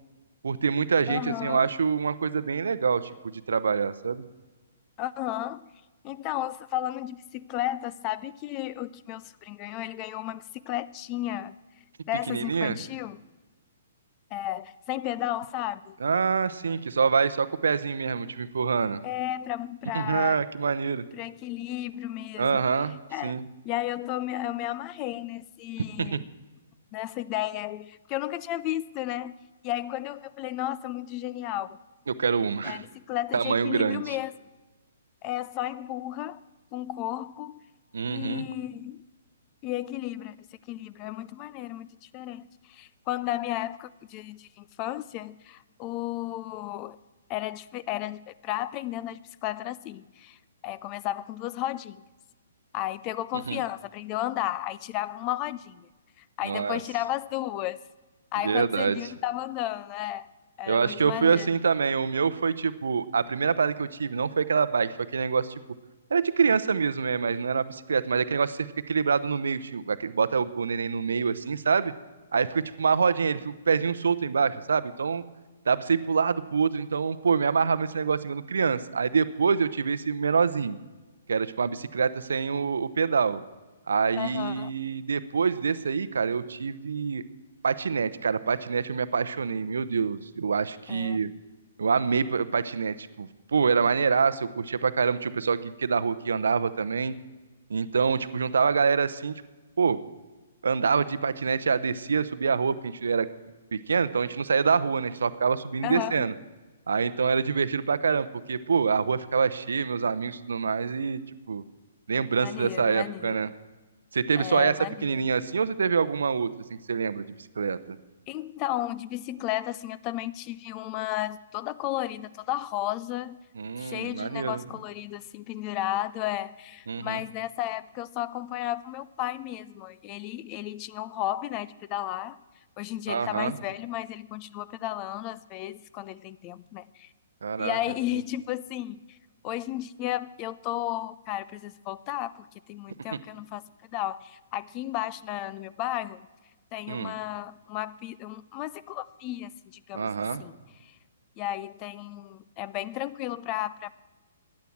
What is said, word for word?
Por ter muita gente, assim, eu Aham, acho uma coisa bem legal, tipo, de trabalhar, sabe? aham. Então, você falando de bicicleta, sabe que o que meu sobrinho ganhou? Ele ganhou uma bicicletinha dessas Pequenininha? infantil, sem pedal, sabe? Ah, sim, que só vai só com o pezinho mesmo, tipo, empurrando. É, pra, Ah, pra, que maneiro. pra equilíbrio mesmo. Aham, É, sim. e aí eu tô, me- eu me amarrei nesse, nessa ideia, porque eu nunca tinha visto, né? E aí quando eu vi, eu falei, nossa, muito genial. Eu quero uma. É bicicleta de Tamanho equilíbrio grande. mesmo. É só empurra com o corpo Uhum. e, e equilibra, se equilibra. É muito maneiro, muito diferente. Quando na minha época de, de infância, o, era, dife- era para aprender a andar de bicicleta era assim. É, começava com duas rodinhas. Aí pegou confiança, aprendeu a andar. Aí tirava uma rodinha. Aí depois tirava Nossa, as duas. Aí quando você viu, já verdade. tava andando, né? Eu Era acho que muito eu fui assim maneiro. também. O meu foi tipo, a primeira parada que eu tive não foi aquela bike, foi aquele negócio tipo, era de criança mesmo, é, mas não era uma bicicleta, mas é aquele negócio que você fica equilibrado no meio, tipo, aquele- bota o, o neném no meio assim, sabe? Aí fica tipo uma rodinha, ele fica com o pezinho solto embaixo, sabe? Então dá pra você ir pro lado, pro outro, então, pô, me amarrava nesse negócio quando criança. Aí depois eu tive esse menorzinho, que era tipo uma bicicleta sem o, o pedal. Aham. Aí depois desse aí, cara, eu tive patinete, cara, patinete eu me apaixonei, meu Deus. Eu acho É. que eu amei pa- patinete, tipo, pô, era maneiraço, eu curtia pra caramba, tinha o pessoal aqui, aqui da rua que andava também. Então, tipo, juntava a galera assim, tipo, pô, andava de patinete, já descia, subia a rua, porque a gente era pequeno, então a gente não saía da rua, né? A gente só ficava subindo e descendo. Aham. Aí então era divertido pra caramba, porque, pô, a rua ficava cheia, meus amigos e tudo mais, e, tipo, lembranças dessa Maneiro, época, maneiro. né? Você teve só É, essa pequenininha maneiro. assim ou você teve alguma outra assim que você lembra de bicicleta? Então, de bicicleta, assim, eu também tive uma toda colorida, toda rosa, Hum, cheia de negócio maneiro. colorido, assim, pendurado, é. Mas Uhum. nessa época eu só acompanhava o meu pai mesmo. Ele, ele tinha um hobby, né, de pedalar. Hoje em dia ele tá mais Aham. velho, mas ele continua pedalando às vezes, quando ele tem tempo, né? E Caraca. aí, tipo assim, hoje em dia eu tô, cara, eu preciso voltar, porque tem muito tempo que eu não faço pedal. Aqui embaixo na- no meu bairro tem Hum. uma, uma, pi- um- uma ciclovia, assim, digamos Aham. assim. E aí tem, é bem tranquilo para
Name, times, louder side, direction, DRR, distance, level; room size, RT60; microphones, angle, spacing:
voice 1, 0.4-4.2 12.3-12.8 16.0-19.0 19.9-21.0 22.4-23.0 23.2-23.4 26.0-26.2 32.2-32.8 33.3-34.2 37.9-38.5 53.5-53.6 56.4-56.8 58.4-59.0 60.7-65.5 66.1-71.9 72.3-75.2 75.7-80.8 81.3-83.4 83.9-87.2 87.6-91.3 91.8-97.1 97.7-99.3 99.8-100.0 100.6-103.3 103.7-106.3 106.9-111.2 111.5-111.6 112.1-113.5 114.1-116.5 116.9-118.0 123.6-124.6 126.9-127.2 133.1-133.6 137.4-137.8 143.1-143.2 146.9-147.1 149.9-150.4, right 5 dB, 65° right, 14 dB, 0.7 m, -26 dB
voice 2, 1.1-1.7 5.0-5.7 6.0-11.6 12.1-13.2 14.3-16.0 19.0-20.4 21.1-22.7 23.1-23.4 23.6-26.2 26.9-29.3 29.6-31.8 32.6-34.3 35.2-36.4 36.7-37.6 38.1-39.0 39.6-40.3 40.7-47.0 47.3-50.4 50.6-52.0 52.7-55.9 56.2-57.8 58.3-60.3 60.6-61.5 84.2-84.7 90.9-91.2 105.8-106.3 112.4-113.4 114.4-115.2 118.3-123.4 123.8-132.4 132.8-137.1 137.6-139.2 139.4-143.6 143.9-146.2 146.7-149.5 149.9-150.1 150.4-150.5 150.8-151.0 151.4-154.0, left 14 dB, 30° left, 18 dB, 0.5 m, -33 dB
16.0 x 10.5 x 6.0 m, 1.2 s
figure-of-eight pair, 125°, 0 cm